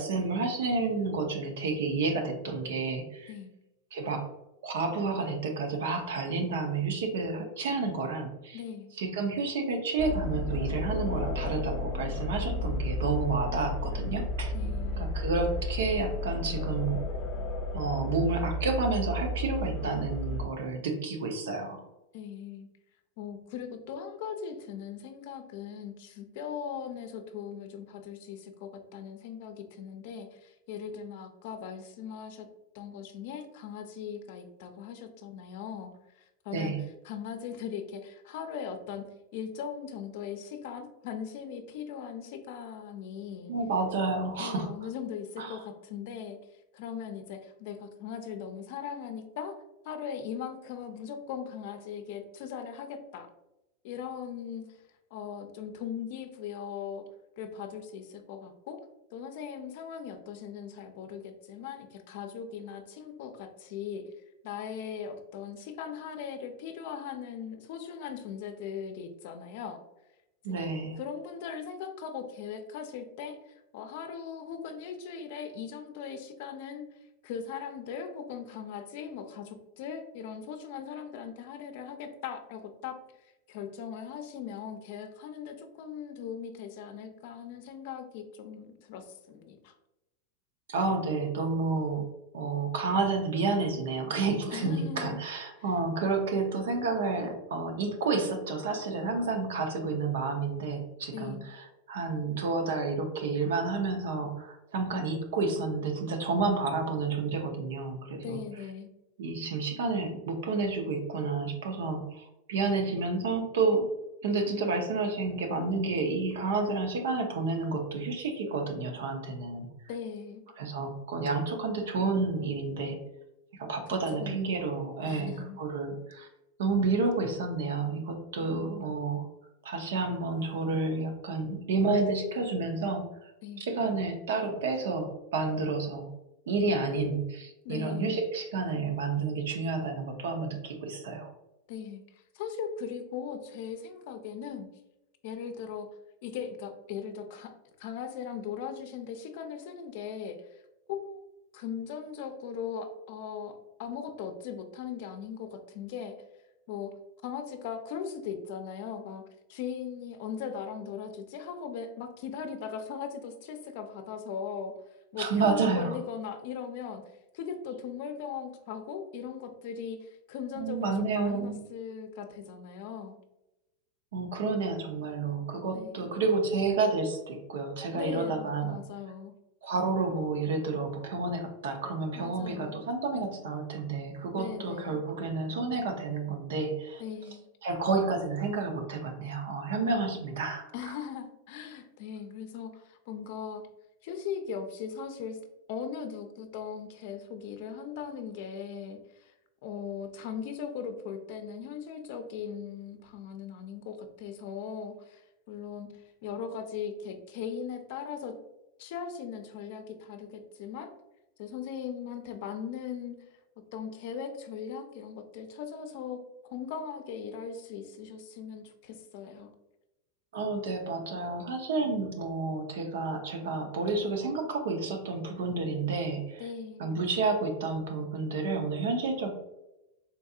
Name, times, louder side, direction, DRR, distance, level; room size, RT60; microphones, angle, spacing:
voice 1, 0.0-3.3 3.9-4.3 4.6-8.6 9.0-14.5 15.0-17.0 17.7-21.8 36.5-36.8 43.5-44.7 45.4-45.6 70.4-71.0 90.7-92.1 92.3-108.4 109.2-113.9 114.2-119.7 120.6-123.0 123.6-126.3 126.6-129.3 129.6-133.0 133.6-136.1 136.5-141.3 165.2-166.0 170.6-171.6 174.1-178.8 179.6-187.0 187.6-190.7 220.3-226.5 226.8-229.3, right 3 dB, 90° right, 4 dB, 0.7 m, -30 dB
voice 2, 8.5-8.9 14.5-15.1 22.1-22.7 23.2-32.5 32.7-36.7 37.0-39.0 39.3-43.5 44.4-46.4 46.7-49.6 49.8-53.3 53.8-54.8 55.1-57.0 57.4-58.8 59.1-64.0 64.4-69.8 71.0-76.8 77.2-89.7 94.5-95.2 101.1-101.5 108.2-108.9 119.9-120.4 124.2-124.5 125.0-125.6 128.4-128.7 133.4-133.6 137.6-138.2 141.7-144.7 145.2-145.9 146.2-150.6 150.9-151.2 151.5-156.2 156.7-156.9 157.2-159.2 159.5-164.7 165.1-167.0 167.3-173.2 175.7-176.1 177.9-179.3 182.1-182.8 184.3-185.0 187.0-187.4 189.9-190.2 190.7-193.7 194.0-195.4 195.7-199.3 199.6-208.3 208.8-210.9 211.4-213.2 213.7-219.5 226.4-226.8, left 7 dB, 65° left, 7 dB, 0.5 m, -39 dB
sound 1, 10.0-20.4, left 1 dB, 35° left, 0.8 m, -32 dB
3.9 x 2.7 x 2.4 m, 0.93 s
supercardioid pair, 140°, 0 cm